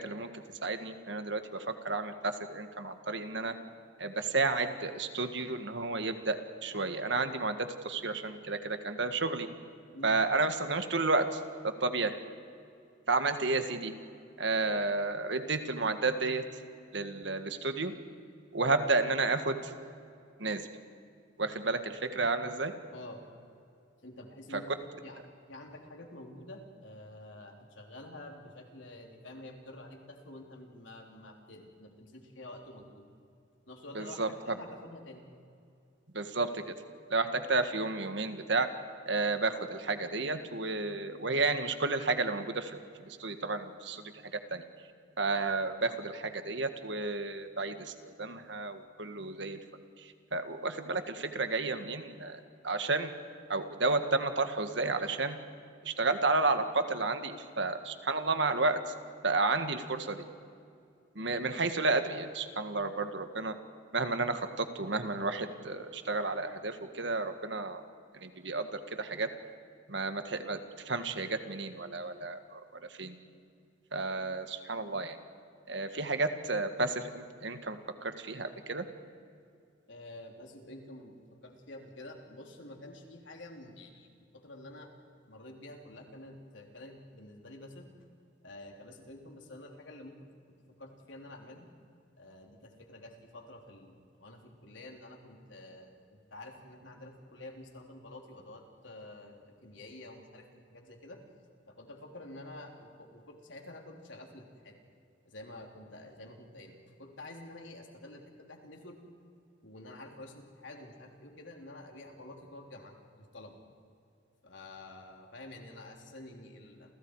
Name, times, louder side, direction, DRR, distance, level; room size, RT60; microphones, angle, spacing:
voice 1, 0.0-3.6 4.0-9.5 10.0-12.1 13.1-13.9 14.4-16.4 16.9-17.9 18.5-19.7 20.4-20.7 21.4-22.7 24.5-24.6 34.0-34.3 36.1-36.7 37.1-38.7 39.1-42.8 43.1-44.6 45.2-49.6 50.0-53.1 53.5-55.4 55.8-58.9 59.2-60.2 61.2-63.6 63.9-67.8 68.1-69.3 69.9-73.2 73.9-75.2 75.7-78.9, right 3 dB, 65° right, 8 dB, 1.7 m, -32 dB
voice 2, 24.0-25.2 25.5-33.1 33.7-35.2 79.9-84.1 84.3-84.9 85.3-87.9 88.4-90.3 90.7-91.7 92.2-101.2 101.7-104.8 105.3-109.0 109.6-113.6 114.4-116.9, left 1 dB, 75° left, 2 dB, 3.7 m, -49 dB
29.0 x 29.0 x 4.9 m, 2.4 s
head